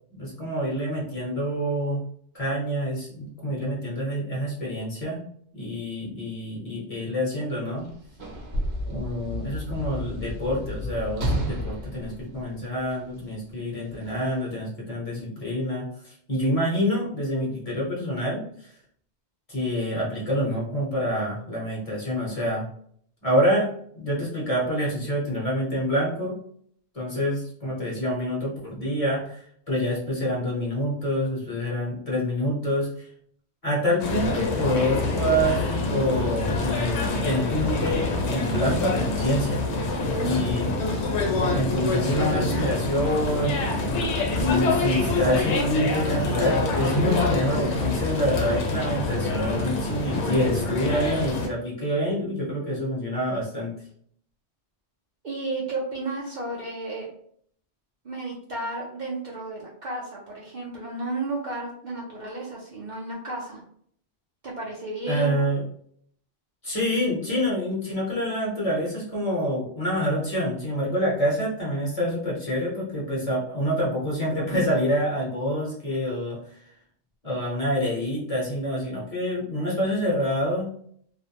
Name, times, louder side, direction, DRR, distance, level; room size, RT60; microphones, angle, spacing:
voice 1, 0.1-2.0 2.3-5.2 5.5-7.8 8.9-18.4 19.5-22.7 23.2-23.7 23.9-26.4 26.9-33.1 33.6-39.6 40.2-40.7 41.4-43.6 44.4-53.8 65.1-65.6 66.6-76.4 77.2-80.7, equal, 35° left, -4 dB, 0.9 m, -27 dB
Sliding door / Slam, 7.7-13.1 14.0-14.2, equal, 70° right, 0.9 m, -32 dB
sound 1, 34.0-51.5, left 2 dB, 85° left, 0.9 m, -26 dB
voice 2, 55.2-57.1 58.0-63.6 64.4-65.5, right 2 dB, 50° right, -4 dB, 0.6 m, -33 dB
2.4 x 2.1 x 2.7 m, 0.62 s
omnidirectional pair, 1.1 m